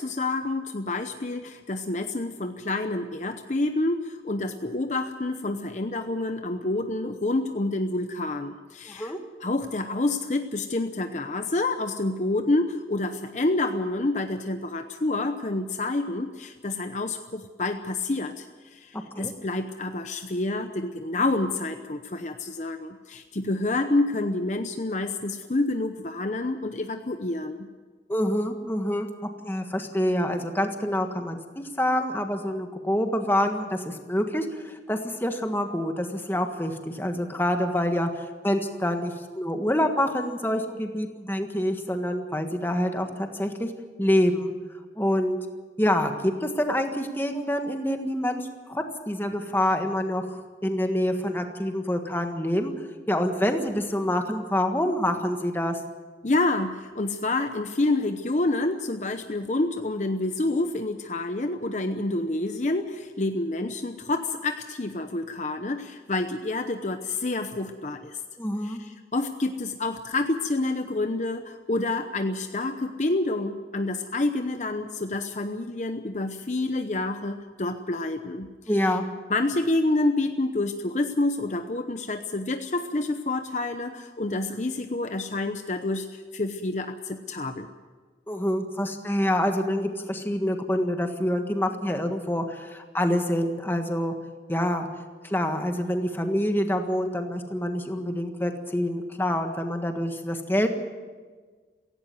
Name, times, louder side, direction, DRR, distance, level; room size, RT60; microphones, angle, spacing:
voice 1, 0.0-9.1 9.4-27.7 56.2-68.2 68.6-79.0 79.3-87.7, left 2 dB, 40° left, 7 dB, 0.8 m, -28 dB
voice 2, 8.9-9.2 19.1-19.3 28.1-43.7 44.0-44.5 45.0-45.4 45.8-48.4 48.7-52.7 53.1-55.8 68.4-68.8 78.7-79.1 88.3-94.1 94.5-94.9 95.2-100.7, left 1 dB, 10° left, 5 dB, 1.6 m, -26 dB
17.0 x 16.5 x 9.4 m, 1.5 s
head